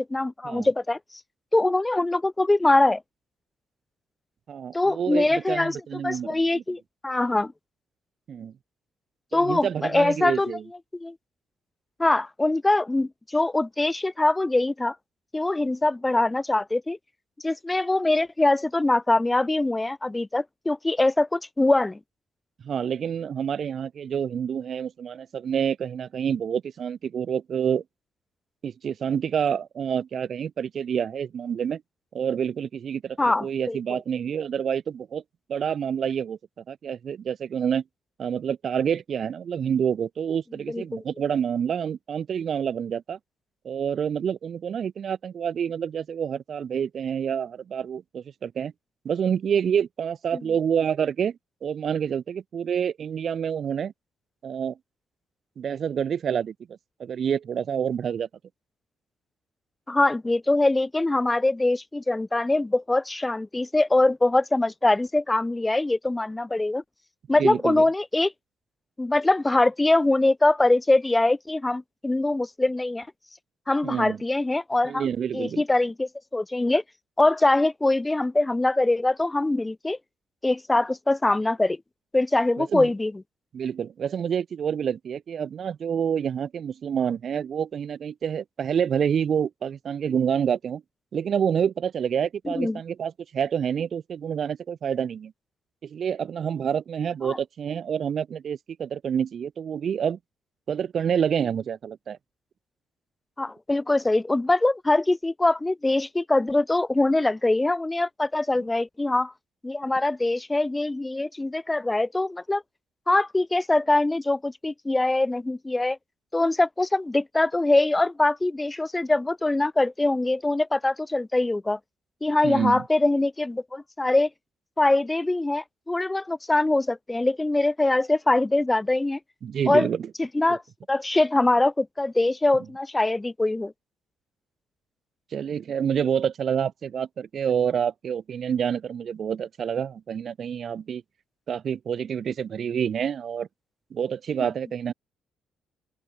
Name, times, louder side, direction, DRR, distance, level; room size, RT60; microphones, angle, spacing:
voice 1, 0.1-1.0 1.5-3.0 4.7-7.5 9.3-10.5 10.9-11.1 12.0-14.9 15.3-17.0 17.4-22.0 33.2-34.0 40.7-41.0 50.3-50.4 59.9-66.8 67.3-68.3 69.0-73.1 73.7-75.1 75.3-76.8 77.2-80.0 80.4-81.8 82.1-83.1 92.4-92.8 97.2-97.4 103.4-109.3 109.6-112.6 113.1-116.0 116.3-121.8 122.2-124.3 124.8-129.2 129.7-129.9 130.2-130.6 130.9-133.7 144.4-144.5, left 2 dB, 10° left, 0.9 m, -23 dB
voice 2, 4.5-6.6 8.3-8.5 9.3-10.6 22.6-27.8 28.6-31.8 32.1-35.2 35.5-36.4 36.7-37.8 38.2-43.2 43.6-48.7 49.0-53.9 54.4-54.8 55.6-58.3 67.4-67.8 73.8-74.2 74.8-75.6 82.6-82.9 83.5-90.8 91.1-95.3 95.8-100.2 100.7-102.2 122.4-122.8 129.4-130.0 135.3-141.0 141.5-143.5 143.9-144.9, right 8 dB, 50° right, 0.6 m, -28 dB
open air
cardioid pair, 130°, 0 cm